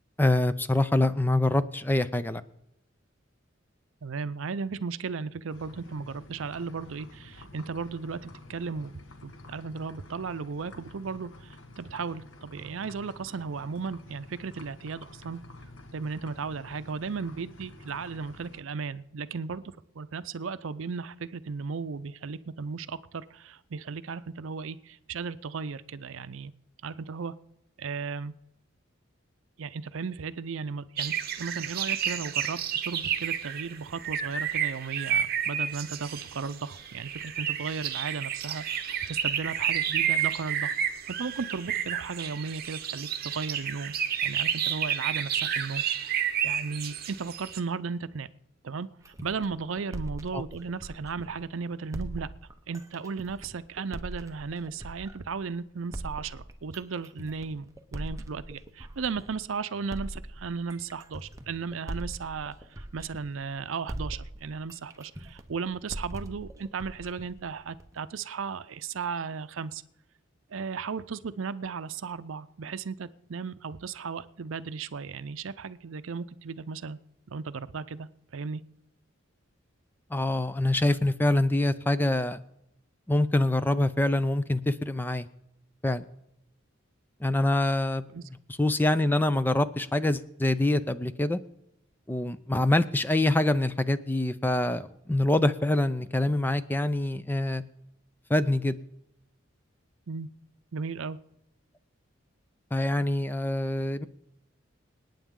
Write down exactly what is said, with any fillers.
آآ بصراحة لأ، ما جرّبتش أي حاجة لأ. تمام، عادي ما فيش مشكلة، يعني فكرة برضه أنت ما جرّبتش على الأقل برضه إيه، أنت برضه دلوقتي بتتكلّم وبت عارف أنت اللي هو بتطلّع اللي جواك وبتقول برضه أنت بتحاول طبيعي، يعني عايز أقول لك أصلًا هو عمومًا يعني فكرة الاعتياد أصلًا زي ما إن أنت متعوّد على حاجة، هو دايمًا بيدّي العقل زي ما قُلت لك الأمان، لكن برضه ف وفي نفس الوقت هو بيمنح فكرة النمو وبيخلّيك ما تنموش أكتر، بيخلّيك عارف أنت اللي هو إيه، مش قادر تغيّر كده، يعني عارف أنت اللي هو آمم يعني أنت فاهمني في الحتّة دي، يعني م يعني أنت مثلًا إيه رأيك كده لو جرّبت تربط كده التغيير بخطوة صغيّرة كده يومية، بدل ما أنت تاخد قرار ضخم، يعني فكرة إن أنت تغيّر العادة نفْسها وتستبدلها بحاجة جديدة ده قرار ضخم، فأنت ممكن تربطه كده بحاجة يومية كده تخلّيك تغيّر النوم، يعني عارف أنت اللي هو العادة نفْسها في النوم، يعني أنت فكّرت النهارده إن أنت تنام تمام، بدل ما تغيّر الموضوع آه. وتقول لنفْسك أنا هاعمل حاجة تانية بدل النوم، لأ، أنت قُل لنفْسك أنا بدل ما هانام الساعة يعني أنت متعوّد إن أنت تنام الساعة عشرة وتفضل نايم ونايم في الوقت جاي. بدل ما تنام الساعة عشرة قُل أنا هانمسك أنا هانام الساعة حداشر هانام هانام الساعة مثلًا آه حداشر يعني هانام الساعة حداشر ولمّا تصحى برضه أنت عامل حسابك إن أنت هت هتصحى الساعة خمسة آآ حاول تضبط منبه على الساعة أربعة بحيث أنت تنام أو تصحى وقت بدري شوية، يعني شايف حاجة ك زي كده ممكن تفيدك مثلًا لو أنت جرّبتها كده، فاهمني؟ آه، أنا شايف إن فعلًا ديّة حاجة ممكن أجرّبها فعلًا وممكن تفرق معايا فعلًا. يعني أنا كويس. بالخصوص يعني إن أنا ما جرّبتش حاجة زي ديّة قبل كده، وما عملتش أي حاجة من الحاجات دي، فمن الواضح فعلًا إن كلامي معاك يعني آآ فادني جدًا. إمم، جميل أوي. فيعني آآ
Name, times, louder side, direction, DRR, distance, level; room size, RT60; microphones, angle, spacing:
voice 1, 0.2-2.4 50.3-50.4 80.1-82.4 83.1-85.3 85.8-86.0 87.2-88.1 88.6-91.4 92.1-97.6 98.3-98.8 102.7-104.1, left 1 dB, 10° left, 13 dB, 0.4 m, -25 dB
voice 2, 4.0-15.4 15.9-19.6 19.9-26.5 26.8-27.3 27.8-28.3 29.6-40.7 41.2-43.9 44.2-48.3 48.6-48.9 49.2-52.3 52.7-69.8 70.5-77.0 77.3-78.6 88.1-88.2 100.1-100.3 100.7-101.2, right 5 dB, 75° right, 14 dB, 0.5 m, -35 dB
sound 1, 5.5-18.6, left 2 dB, 75° left, 1.3 m, -49 dB
sound 2, 31.0-47.6, right 9 dB, 50° right, 1.0 m, -30 dB
sound 3, 49.1-51.5 51.9-55.5 55.9-59.5 59.9-63.6 63.9-68.0, right 1 dB, 15° right, 0.8 m, -41 dB
26.5 x 9.1 x 3.7 m, 0.83 s
head